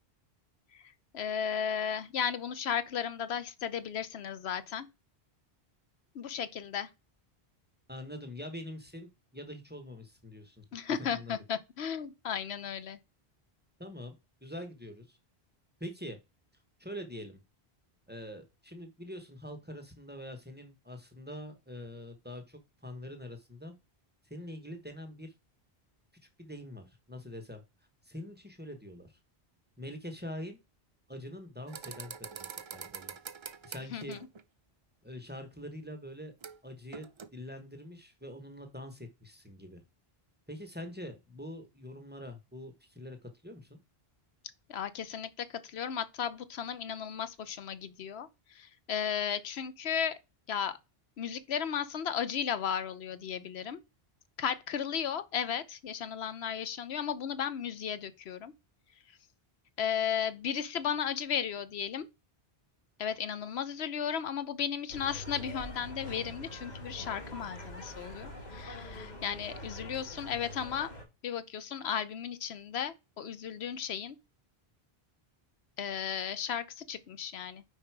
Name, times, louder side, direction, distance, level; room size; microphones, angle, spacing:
voice 1, 1.1-4.9 6.1-6.9 10.7-13.0 33.9-34.2 44.7-48.3 48.5-50.1 50.5-50.8 51.2-53.8 54.4-58.5 59.8-62.1 63.0-70.9 71.2-74.2 75.8-77.6, left 8 dB, 85° left, 1.0 m, -35 dB
voice 2, 7.9-10.6 11.0-11.3 13.8-14.1 14.4-15.2 15.8-16.2 16.8-17.4 18.1-23.7 24.2-25.3 26.4-27.6 28.0-29.2 29.8-30.6 31.1-33.1 33.6-34.2 35.0-36.3 36.6-39.8 40.5-43.8, left 1 dB, 10° right, 1.0 m, -44 dB
sound 1, 31.7-34.4 36.4-36.6 36.9-37.3, right 6 dB, 45° right, 0.4 m, -44 dB
sound 2, 64.9-71.0, left 1 dB, 45° left, 1.7 m, -44 dB
5.1 x 4.6 x 4.6 m
omnidirectional pair, 1.0 m